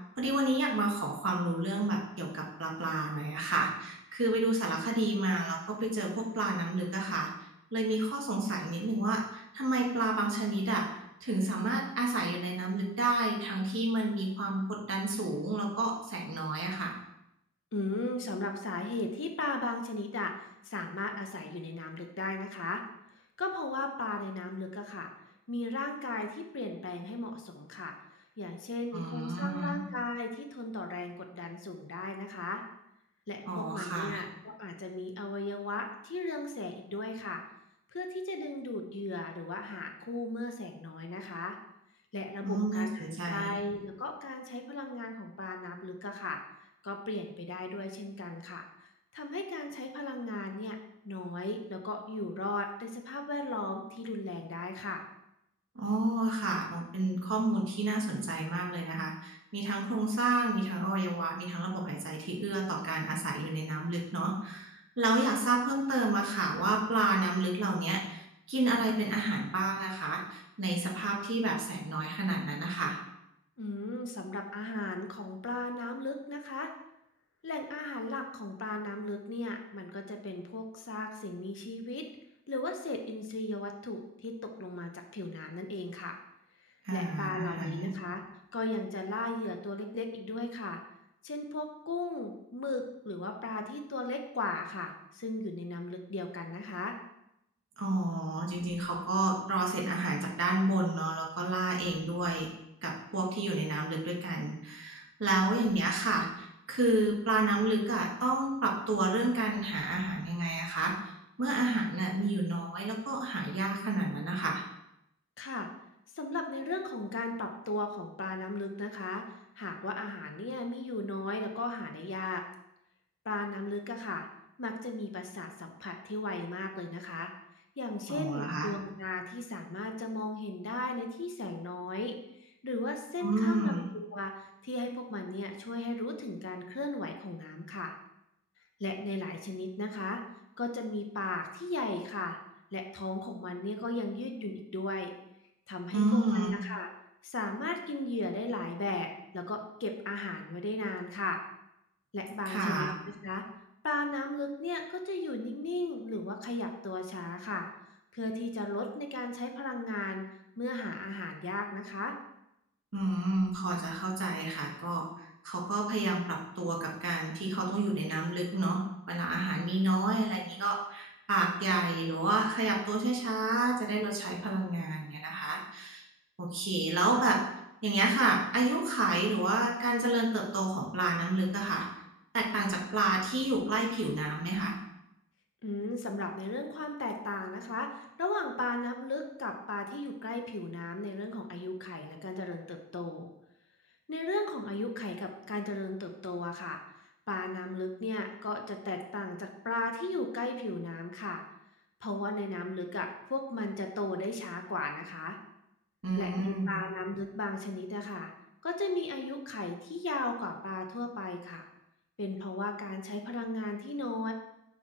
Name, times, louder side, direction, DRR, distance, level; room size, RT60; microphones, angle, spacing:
voice 1, 0.2-7.3 7.7-10.9 11.2-17.0 28.9-29.8 33.5-34.2 42.4-43.6 55.7-68.2 68.5-73.0 86.8-87.9 97.8-102.5 102.8-110.9 111.4-114.7 128.1-128.7 133.2-133.8 145.9-146.5 152.5-152.9 162.9-165.1 165.4-176.0 176.4-177.4 177.8-181.8 182.3-184.7 206.0-206.8, right 2 dB, 85° right, -1 dB, 1.3 m, -30 dB
voice 2, 17.7-22.8 23.4-25.1 25.5-27.9 28.4-32.6 33.3-37.4 37.9-41.6 42.1-46.4 46.8-48.7 49.1-50.8 51.0-55.0 73.6-76.7 77.4-82.0 82.5-86.2 86.9-88.2 88.5-90.8 91.2-96.9 115.4-115.7 116.2-119.3 119.6-122.4 123.2-124.3 124.6-127.3 127.8-132.2 132.6-137.9 138.8-140.2 140.6-142.4 142.7-145.1 145.7-146.9 147.2-151.4 152.1-153.5 153.8-157.7 158.1-160.3 160.6-162.1 185.6-193.3 194.1-196.8 197.3-201.4 202.0-205.4 206.2-208.3 208.6-211.7 212.2-214.3, left 2 dB, 70° left, 5 dB, 0.8 m, -36 dB
5.7 x 4.3 x 4.7 m, 0.80 s
head